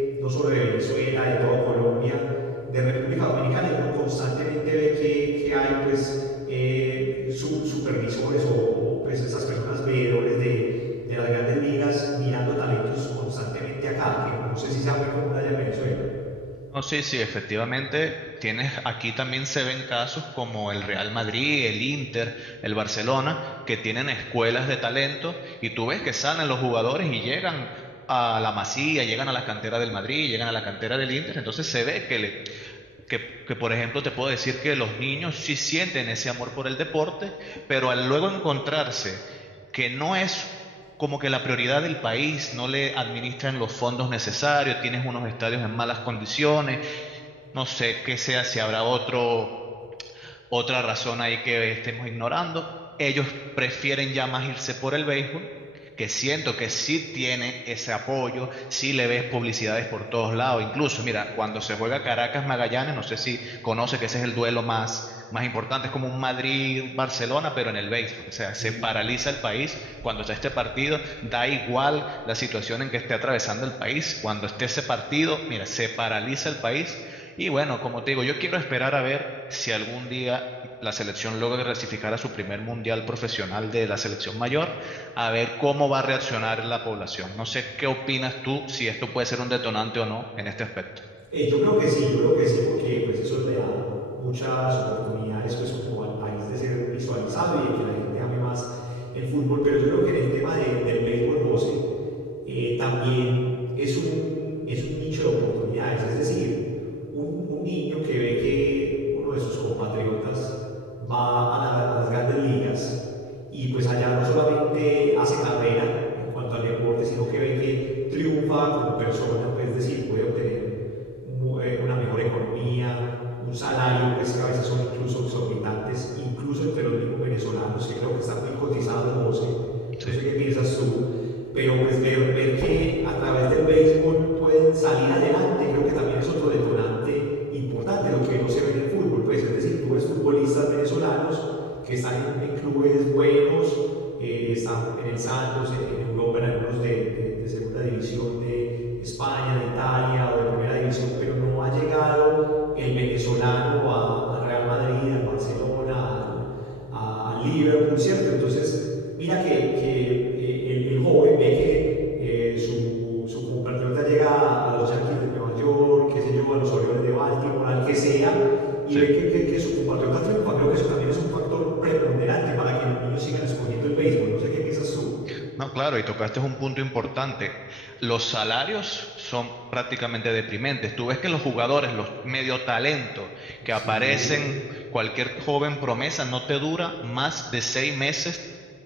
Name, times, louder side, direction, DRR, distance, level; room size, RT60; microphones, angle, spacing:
voice 1, 0.2-2.3 2.7-16.0 68.5-68.7 91.3-93.9 94.2-101.8 102.5-106.6 107.1-110.5 111.0-112.9 113.5-120.7 121.2-123.0 123.4-129.5 130.0-141.4 141.8-152.5 152.7-158.7 159.1-161.9 162.2-175.1 183.6-184.4, right 1 dB, 75° right, -10 dB, 7.1 m, -23 dB
voice 2, 16.7-18.1 18.4-32.8 33.1-40.5 41.0-47.2 47.5-49.5 50.1-52.6 53.0-55.5 55.8-79.2 79.5-80.4 80.8-90.8 130.0-130.2 168.9-169.1 175.3-188.4, equal, ahead, 4 dB, 1.2 m, -27 dB
21.0 x 18.5 x 7.0 m, 2.6 s
cardioid pair, 40°, 31 cm